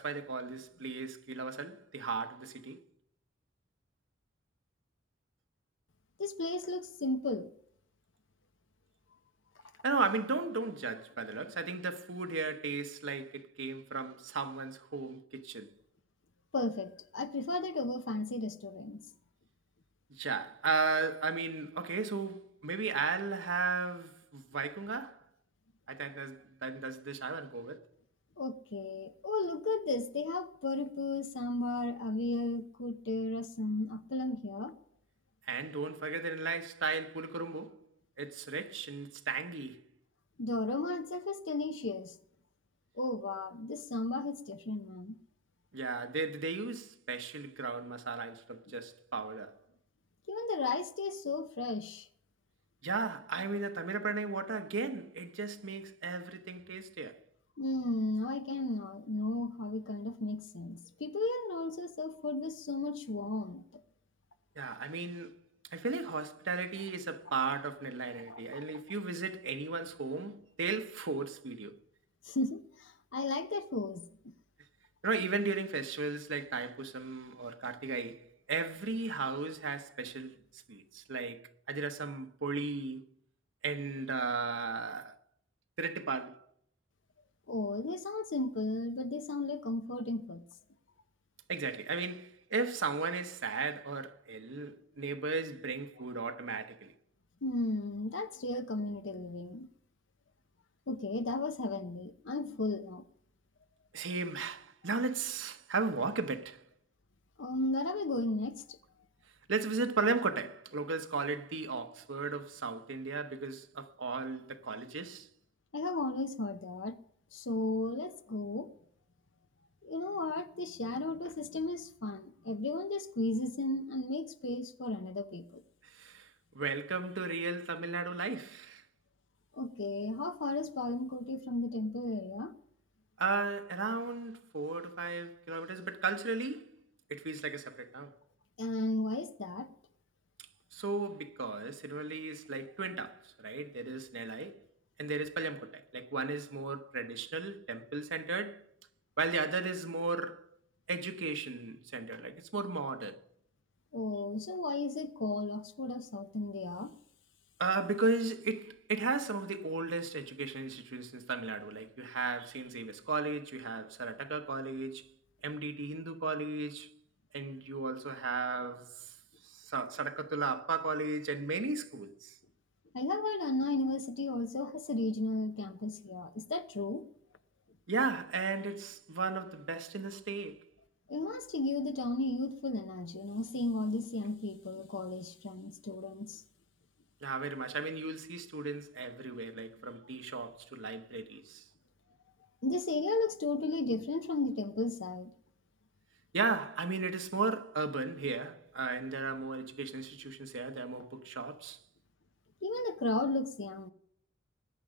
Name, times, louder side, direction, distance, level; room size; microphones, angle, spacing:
voice 1, 0.0-2.8 9.8-15.7 20.1-25.2 25.9-27.9 35.5-37.8 38.2-39.8 45.7-49.6 52.8-57.2 64.6-65.4 65.7-71.8 75.0-80.4 80.7-83.1 83.6-85.2 85.8-86.4 91.5-96.9 103.9-106.7 109.5-115.3 125.8-128.8 133.2-136.7 137.1-138.1 140.7-144.6 145.0-148.7 149.2-150.4 150.9-153.2 157.6-165.1 165.4-166.9 167.3-169.1 169.4-172.3 177.9-180.7 187.2-191.6 196.3-201.8, right 4 dB, 85° right, 1.1 m, -35 dB
voice 2, 6.2-7.5 16.5-19.0 28.4-34.7 40.4-42.1 43.0-45.2 50.3-52.1 57.6-63.8 68.3-68.4 72.3-74.0 87.5-90.4 97.4-99.7 100.9-103.0 107.4-108.8 115.7-116.9 117.3-118.7 119.8-125.6 129.6-132.5 138.6-139.7 153.9-156.9 172.9-177.0 181.1-186.4 192.6-195.3 202.6-203.9, left 2 dB, 75° left, 0.9 m, -34 dB
20.0 x 9.8 x 5.1 m
head